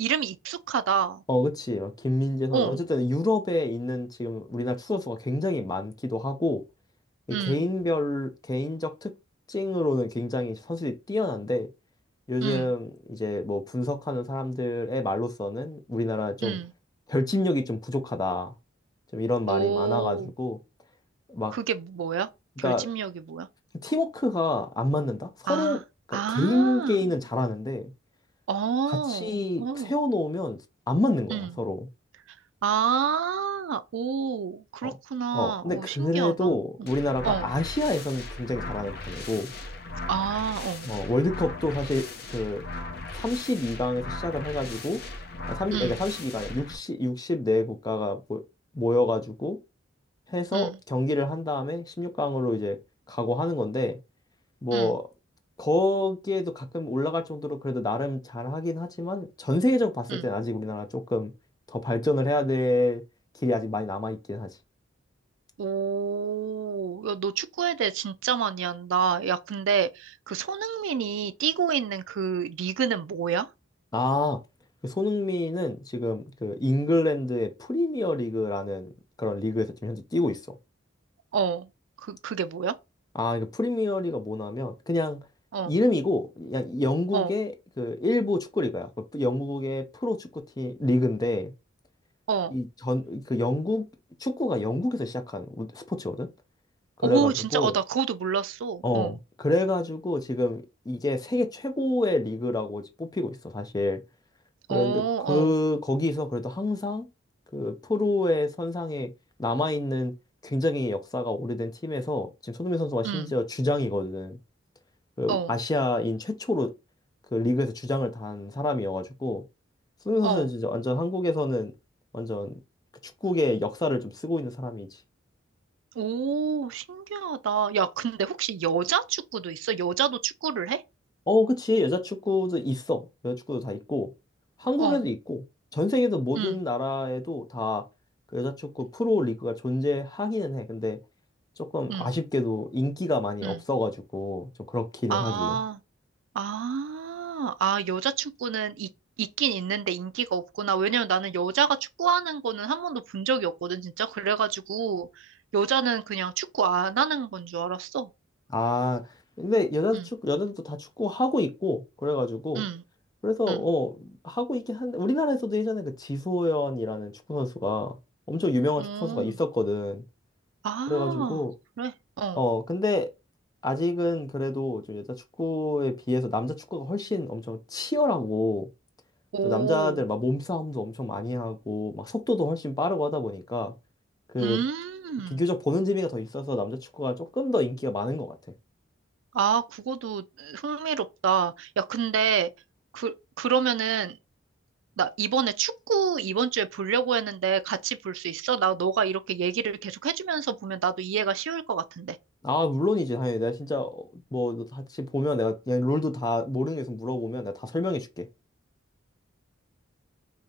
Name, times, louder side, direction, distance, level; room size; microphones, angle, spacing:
voice 1, 0.0-1.2 2.5-2.8 7.3-7.7 12.4-12.7 16.4-16.7 19.5-20.3 21.5-22.3 22.6-23.5 25.5-25.8 26.1-27.0 28.5-29.9 31.3-31.5 32.6-36.6 37.2-37.5 40.1-40.9 45.7-46.0 50.5-50.8 54.7-55.0 60.1-60.3 65.6-73.5 81.3-81.7 82.1-82.7 85.5-85.7 87.1-87.3 92.3-92.5 97.0-99.2 104.7-105.5 113.0-113.3 115.3-115.5 120.2-120.5 126.0-130.8 134.8-135.0 136.3-136.6 141.9-142.1 143.4-143.6 145.1-145.8 146.3-148.9 149.2-155.1 155.5-158.1 159.9-160.1 162.5-162.8 163.5-163.7 168.8-169.4 170.6-171.4 171.8-172.4 179.3-180.0 184.4-185.4 189.3-192.5 192.9-194.2 195.0-202.2, right 7 dB, 75° right, 0.4 m, -28 dB
voice 2, 1.3-6.6 7.3-9.1 9.5-11.7 12.3-16.6 17.1-18.5 19.1-20.6 21.3-21.5 22.6-22.8 23.8-25.8 26.1-27.9 28.9-30.6 30.9-31.8 34.8-35.0 35.3-39.5 40.9-42.6 43.1-45.0 45.5-48.4 48.7-49.6 50.3-52.8 53.1-54.0 54.6-55.0 55.6-61.3 61.7-63.0 63.4-64.5 73.9-74.4 74.8-78.9 79.2-80.4 83.1-85.3 85.7-91.5 92.5-93.9 94.2-96.3 97.0-97.7 98.8-104.0 104.7-107.1 107.5-109.1 109.4-110.1 110.4-114.4 115.2-116.7 117.3-119.4 120.0-121.7 122.1-122.6 123.0-124.9 131.3-134.1 134.6-135.5 135.7-137.8 138.3-141.0 141.6-145.6 158.5-159.0 159.4-162.7 163.2-168.0 168.3-170.0 170.9-171.5 172.3-173.1 173.6-175.1 175.4-178.7 179.4-183.7 184.3-184.6 185.3-188.4 202.4-208.3, left 2 dB, 20° left, 0.5 m, -27 dB
sound 1, 36.9-46.7, left 2 dB, 50° left, 0.7 m, -38 dB
4.9 x 2.8 x 2.7 m
head